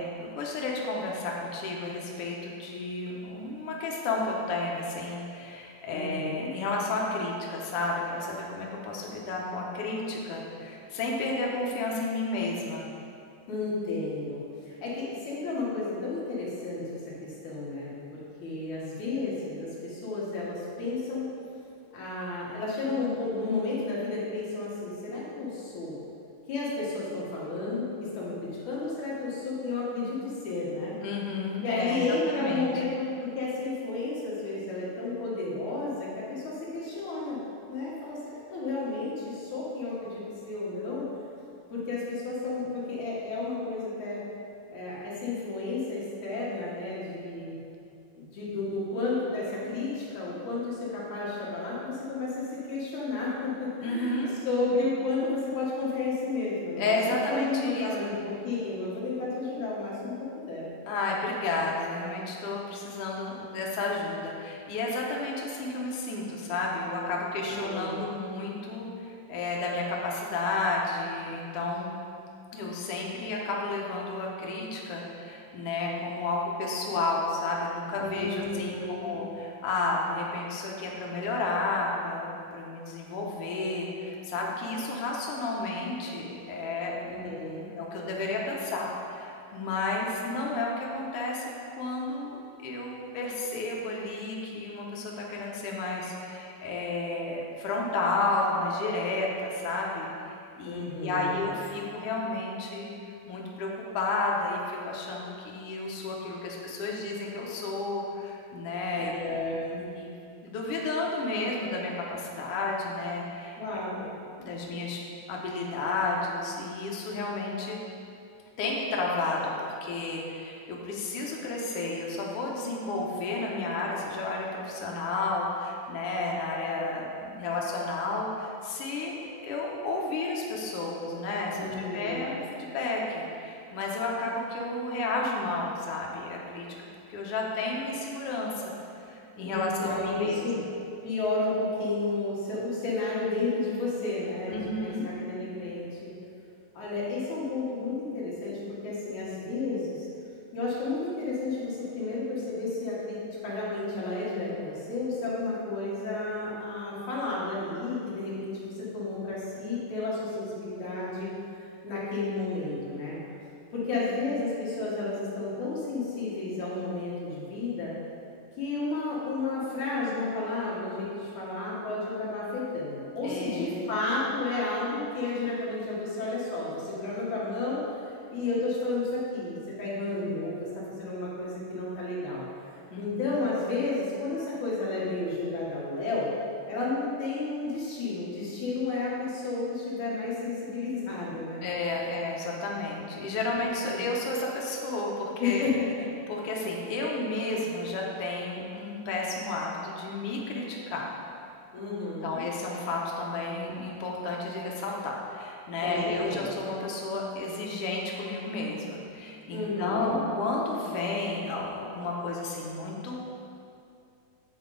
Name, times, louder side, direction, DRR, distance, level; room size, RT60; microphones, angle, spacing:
voice 1, 0.0-12.8 31.0-32.0 32.3-32.7 53.8-54.3 56.8-58.1 60.9-71.9 72.5-78.7 79.0-87.0 87.7-91.5 91.8-102.9 103.3-109.3 109.7-110.2 110.4-114.1 114.4-115.0 115.3-117.8 118.6-129.2 129.4-136.7 137.1-138.7 139.0-140.4 144.5-145.1 173.2-173.7 182.9-183.1 191.6-195.6 196.3-201.1 202.2-213.2, left 3 dB, 80° left, -2 dB, 1.3 m, -32 dB
voice 2, 5.9-6.5 9.0-9.2 13.5-16.8 17.2-21.3 21.9-26.0 26.5-28.3 28.7-30.9 31.6-37.4 37.7-41.0 41.7-44.2 44.7-47.6 48.2-54.2 54.4-57.0 57.3-60.7 67.5-68.0 77.9-79.1 87.0-87.7 100.6-101.4 108.9-109.8 113.6-114.0 131.5-132.3 139.3-140.6 141.0-146.1 146.7-150.0 150.5-161.3 161.5-163.2 163.7-167.9 168.6-178.0 178.3-186.3 186.7-191.6 193.9-194.0 195.4-196.1 201.7-202.4 205.8-206.5 209.5-210.3, left 3 dB, 65° left, -6 dB, 2.7 m, -32 dB
8.7 x 4.4 x 3.8 m, 2.5 s
omnidirectional pair, 3.8 m